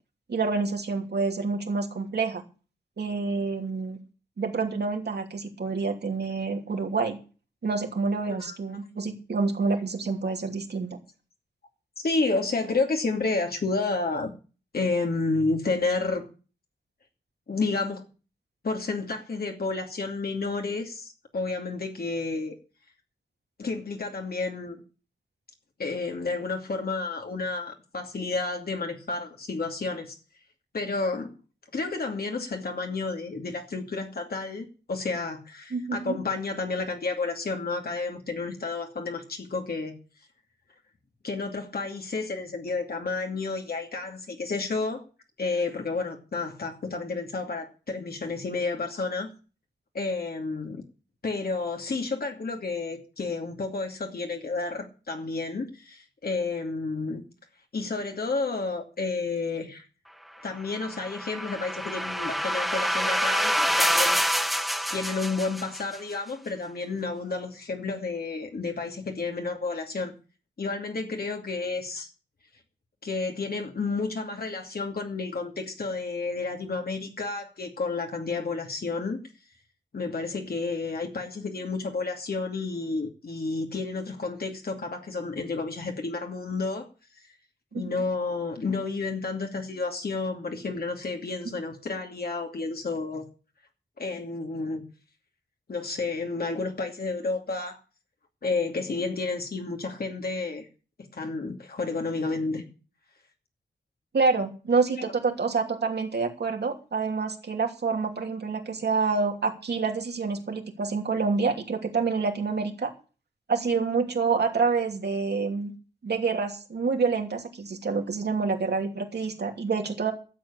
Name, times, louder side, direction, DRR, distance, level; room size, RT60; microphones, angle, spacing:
voice 1, 0.3-2.4 3.0-4.0 4.4-7.2 7.6-11.0 35.7-36.2 87.7-87.8 104.1-112.9 113.5-115.7 116.0-120.1, right 4 dB, 65° right, 3 dB, 2.9 m, -27 dB
voice 2, 12.0-14.3 14.7-16.3 17.5-18.1 18.6-22.5 23.6-24.8 25.8-30.1 30.7-31.3 31.7-39.9 41.2-45.0 45.4-49.3 49.9-50.8 51.2-57.2 57.7-59.8 60.4-64.2 64.9-70.1 70.6-72.1 73.0-79.2 79.9-86.9 87.7-93.2 94.0-94.8 95.7-97.8 98.4-100.7 101.1-102.6 105.0-105.1, left 3 dB, 55° left, 2 dB, 2.6 m, -31 dB
sound 1, 60.7-66.0, equal, ahead, 0.9 m, -27 dB
12.5 x 7.7 x 8.7 m, 0.35 s
wide cardioid pair, 100°, 18 cm